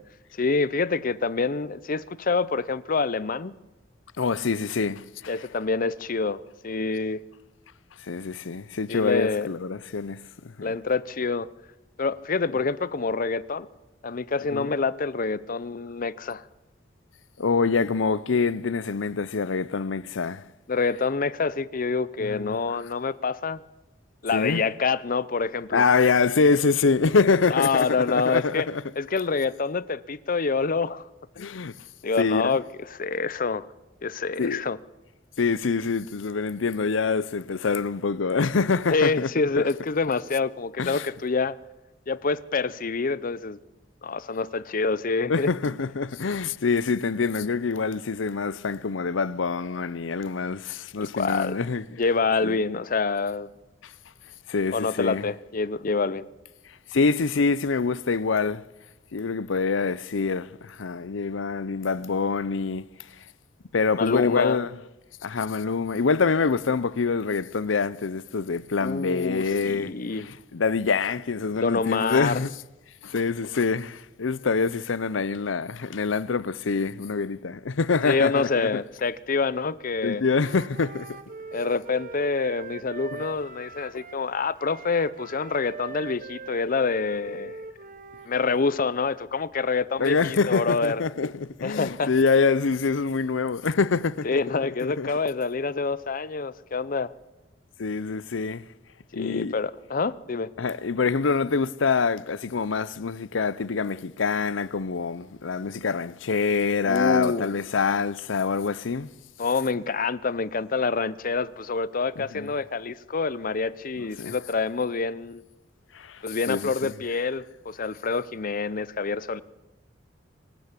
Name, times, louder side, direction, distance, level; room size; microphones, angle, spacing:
voice 1, 0.4-3.5 5.3-7.2 8.9-9.5 10.6-11.5 12.0-13.7 14.0-16.4 20.7-23.6 24.2-25.9 27.5-28.7 29.0-31.1 31.4-31.5 32.0-32.6 32.9-33.7 34.0-34.8 38.9-41.6 42.1-43.6 44.0-45.5 51.0-51.6 51.9-53.5 54.7-56.3 64.0-64.6 68.8-70.3 71.6-72.4 78.0-80.2 81.5-87.6 88.3-91.0 91.6-92.1 94.2-97.1 99.1-100.5 106.8-107.5 109.4-115.4 116.2-119.4, left 4 dB, 45° left, 0.7 m, -26 dB
voice 2, 4.2-5.3 8.0-10.2 10.6-10.7 14.5-14.7 17.4-20.4 22.2-22.6 24.3-24.6 25.7-28.8 31.4-31.7 32.2-32.6 34.4-34.6 35.4-39.3 39.6-39.7 40.8-41.1 45.3-51.8 52.4-52.6 54.5-55.2 56.9-58.6 59.1-62.9 63.7-64.8 65.2-72.5 73.0-78.8 80.0-81.2 83.9-84.0 90.0-94.6 94.8-95.2 97.8-98.6 99.2-99.5 100.6-109.1 112.2-112.5 114.0-114.3 115.9-116.9, left 4 dB, 85° left, 0.6 m, -25 dB
Wind instrument woodwind instrument, 80.2-84.2 84.6-88.8, right 4 dB, 45° right, 1.1 m, -42 dB
24.5 x 13.0 x 8.3 m
head